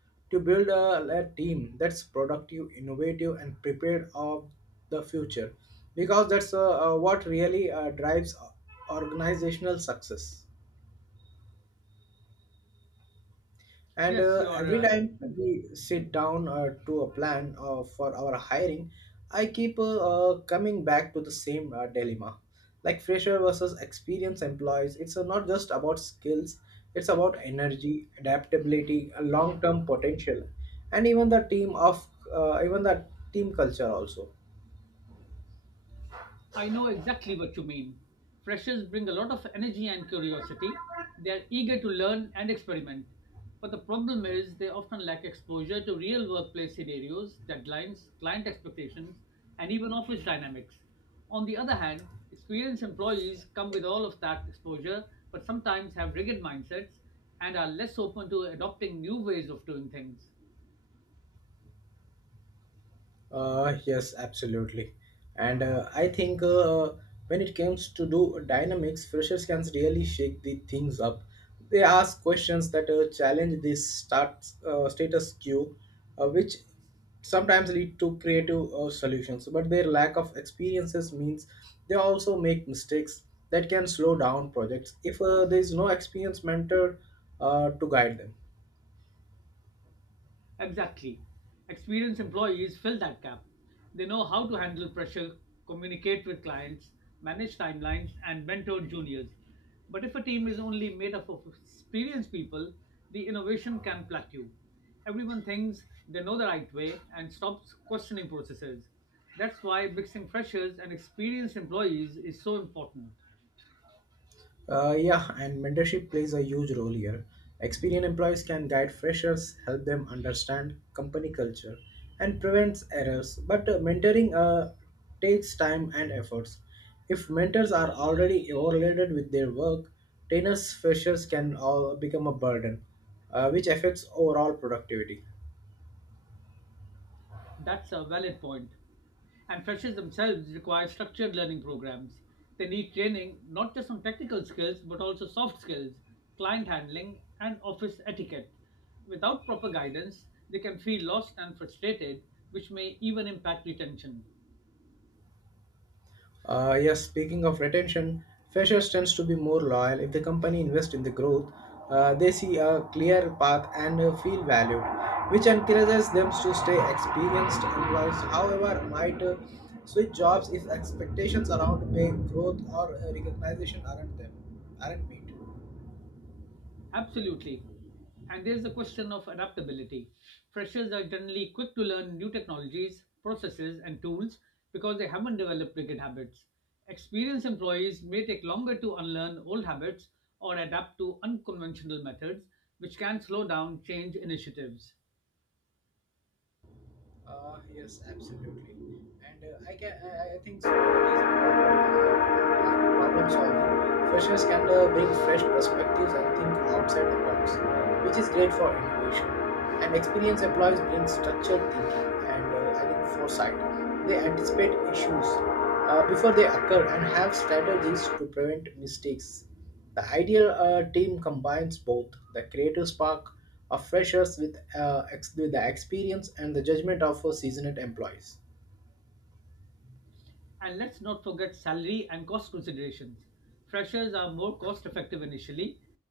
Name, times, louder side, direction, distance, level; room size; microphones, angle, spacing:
voice 1, 0.3-4.5 4.9-5.5 6.0-8.5 8.8-10.4 14.0-18.9 19.3-22.3 22.8-26.5 26.9-30.5 30.9-33.1 33.3-34.3 36.1-36.6 40.7-41.1 63.3-64.9 65.4-67.0 67.3-71.1 71.7-74.3 74.6-75.7 76.2-76.6 77.2-83.2 83.5-87.0 87.4-88.3 109.3-109.4 114.7-117.2 117.6-121.8 122.2-124.7 125.2-126.5 127.1-129.8 130.3-132.8 133.3-135.2 137.3-137.6 156.4-158.2 158.5-176.4 176.8-176.9 178.2-178.3 197.3-203.7 204.1-209.3 209.7-213.5 214.0-215.4 215.9-219.4 219.9-222.0 222.3-223.2 223.7-228.2, right 2 dB, 20° right, 0.6 m, -28 dB
voice 2, 14.1-14.9 15.2-15.3 27.1-27.2 29.4-29.5 36.5-38.0 38.5-40.8 41.2-43.0 43.6-49.1 49.6-50.6 51.3-52.1 52.5-55.1 55.3-56.8 57.4-60.2 90.6-91.2 91.7-93.4 93.9-95.3 95.7-96.8 97.2-99.3 99.9-101.4 101.9-102.7 103.1-104.5 105.1-105.8 106.1-107.6 107.9-108.8 109.4-113.1 137.6-138.7 139.5-142.1 142.6-145.9 146.4-148.4 149.1-150.2 150.5-152.2 152.5-154.2 176.9-177.6 178.3-183.0 183.2-184.3 184.7-186.3 186.9-190.0 190.4-192.4 192.8-194.9 230.6-233.1 233.7-235.7, right 3 dB, 70° right, 0.7 m, -33 dB
sound 1, 200.6-218.2, left 6 dB, 45° left, 0.4 m, -26 dB
7.0 x 2.4 x 2.4 m
head